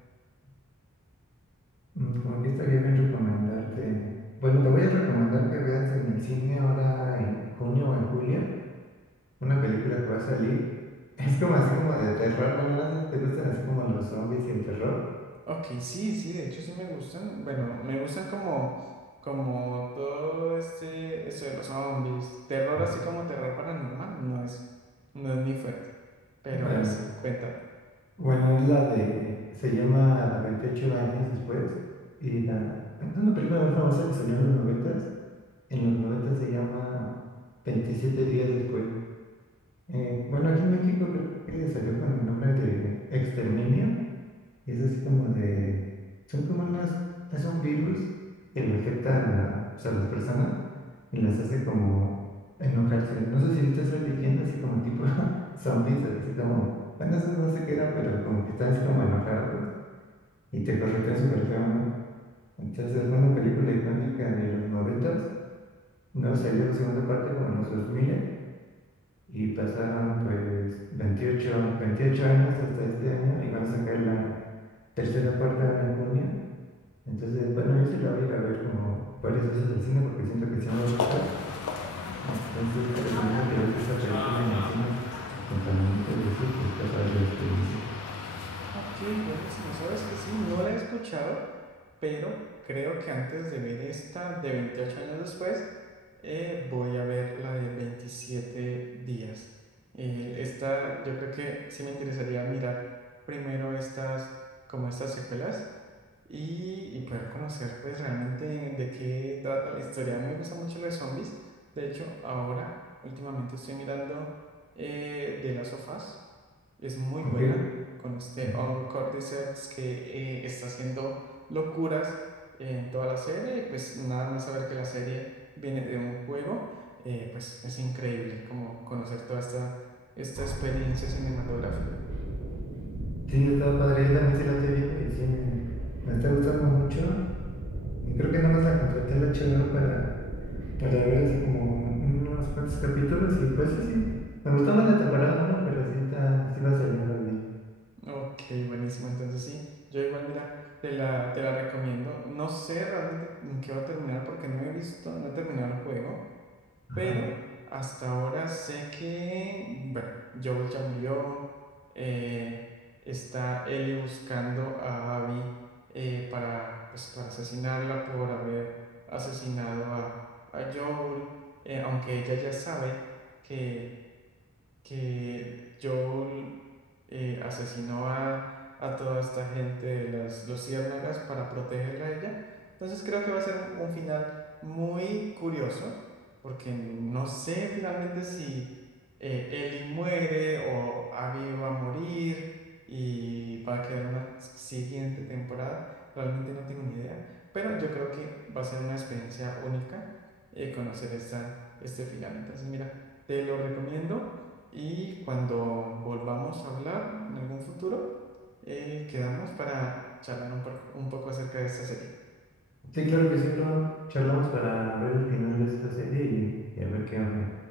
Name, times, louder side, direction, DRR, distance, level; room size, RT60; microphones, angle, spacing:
voice 1, 1.9-4.1 4.4-8.5 9.4-10.6 11.2-15.0 26.6-26.9 28.2-31.7 32.2-32.8 33.1-35.0 35.7-37.1 37.6-38.9 39.9-44.0 44.7-45.8 46.3-46.9 47.3-48.0 48.5-50.5 51.1-52.1 52.6-56.7 57.0-59.7 60.5-61.9 62.6-65.2 66.1-68.2 69.3-74.3 75.0-76.3 77.1-81.3 82.2-85.0 85.5-87.8 117.2-117.6 118.5-118.6 133.3-135.6 136.0-137.2 138.0-140.0 140.8-144.0 144.4-147.4 156.9-157.2 212.9-213.8 214.1-217.4, equal, 40° left, -4 dB, 0.9 m, -26 dB
voice 2, 15.5-18.7 19.2-24.6 25.1-25.8 26.4-26.9 27.2-27.6 88.7-91.4 92.0-95.7 96.2-99.5 99.9-102.8 103.3-104.3 104.7-105.6 106.3-111.3 111.8-112.8 113.0-114.3 114.8-116.1 116.8-117.6 118.0-121.2 121.5-122.1 122.6-125.3 125.6-126.8 127.0-129.7 130.2-132.0 148.0-156.2 157.0-157.3 157.7-161.5 162.0-162.6 163.1-165.5 165.9-168.7 169.1-170.1 170.5-171.3 171.6-173.0 173.4-173.9 174.8-175.5 175.8-176.6 177.1-182.4 182.8-184.3 184.6-186.0 186.4-188.7 189.2-192.5 192.9-194.3 194.6-195.8 196.2-200.1 200.5-201.5 201.8-203.0 203.3-204.3 204.7-208.1 208.6-212.1, right 2 dB, 25° right, 0 dB, 0.3 m, -33 dB
sound 1, 80.7-90.7, left 4 dB, 80° left, 0.4 m, -35 dB
sound 2, 130.4-144.2, right 1 dB, 75° right, 0.5 m, -34 dB
5.3 x 2.1 x 3.8 m, 1.5 s
head